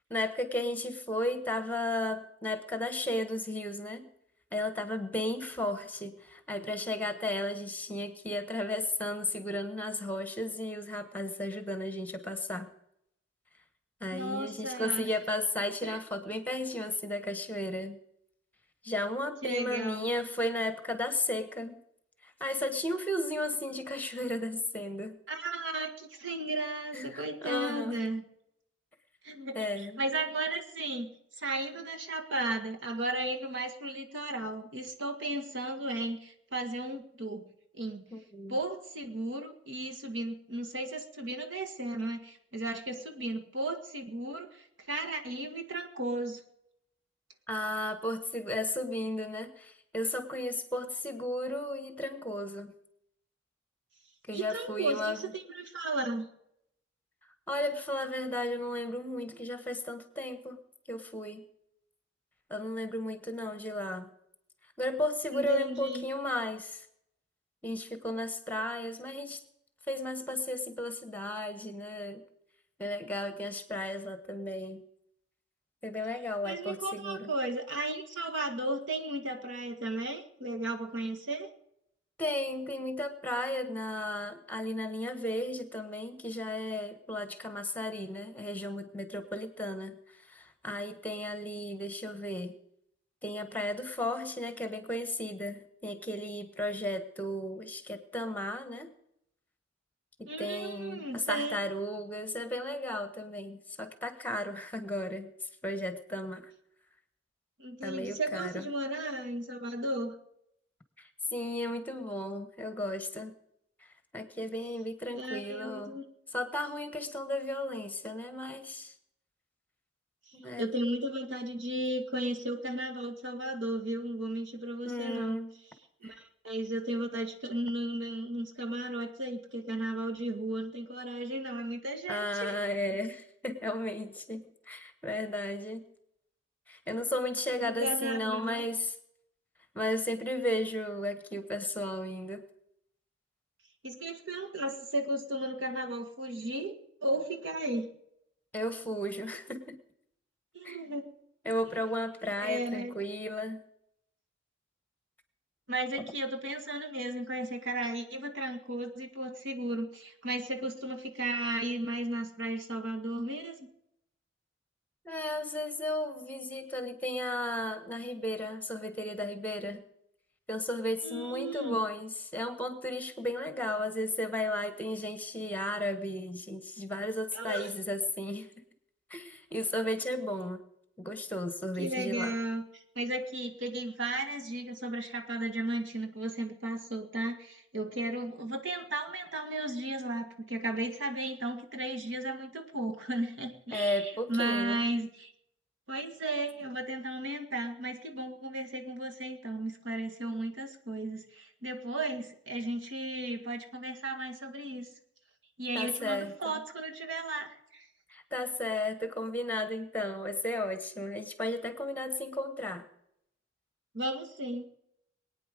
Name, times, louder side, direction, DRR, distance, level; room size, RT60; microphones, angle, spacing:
voice 1, 0.1-4.1 4.5-12.7 14.0-18.0 18.8-21.7 22.2-25.2 26.9-28.0 29.5-30.0 38.1-38.6 47.5-52.7 54.3-55.2 57.5-60.6 60.9-61.4 62.5-64.1 64.8-66.8 67.6-69.4 69.9-72.2 72.8-74.8 75.8-77.3 82.2-90.0 90.3-92.5 93.2-98.9 100.2-105.3 105.6-106.5 107.8-108.7 111.0-113.3 114.1-116.0 116.3-118.9 120.3-120.7 124.8-125.5 126.0-126.2 132.1-135.8 136.7-138.9 139.7-142.4 148.5-149.8 150.6-150.8 151.4-153.6 165.0-169.8 170.5-178.5 179.1-180.6 181.0-182.3 193.7-194.8 205.7-206.6 208.1-212.8, left 1 dB, 10° left, 8 dB, 1.4 m, -34 dB
voice 2, 14.1-15.1 15.8-16.0 19.4-20.1 25.3-28.3 29.2-29.6 30.0-31.1 31.4-37.5 37.7-38.1 38.5-46.4 54.3-56.3 65.3-66.1 76.4-81.5 100.3-101.6 107.6-110.1 115.1-116.0 120.6-125.4 126.0-126.1 126.4-132.6 137.6-138.6 143.8-146.7 147.0-147.9 150.5-151.1 152.4-152.9 155.7-163.6 171.0-171.8 177.3-177.7 181.8-182.6 183.0-195.3 195.9-204.9 205.6-207.9 213.9-214.7, right 1 dB, 90° right, 5 dB, 1.9 m, -35 dB
23.5 x 9.2 x 5.2 m, 0.76 s
head